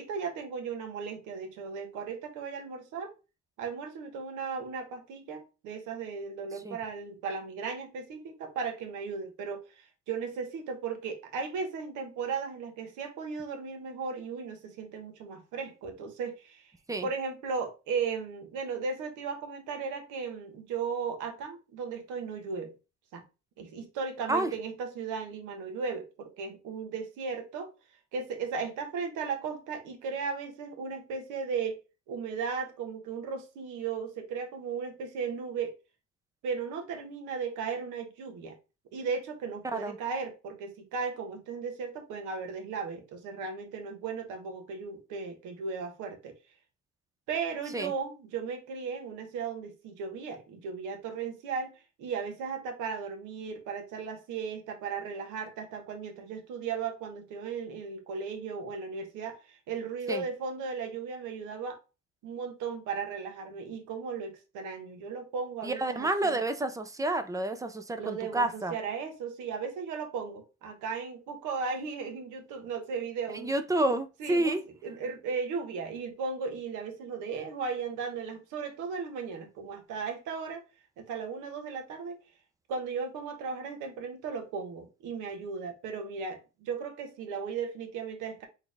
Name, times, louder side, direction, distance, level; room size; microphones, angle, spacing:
voice 1, 0.0-3.1 3.6-16.7 17.0-22.7 23.1-23.2 23.6-27.7 28.1-31.8 32.1-35.7 36.4-38.5 38.9-46.4 47.3-61.8 62.2-66.4 68.0-73.5 74.2-80.6 81.0-82.2 82.7-88.5, right 5 dB, 80° right, 1.3 m, -36 dB
voice 2, 65.6-68.7 73.3-74.6, right 2 dB, 10° right, 0.5 m, -29 dB
4.2 x 3.5 x 3.3 m
cardioid pair, 130°, 30 cm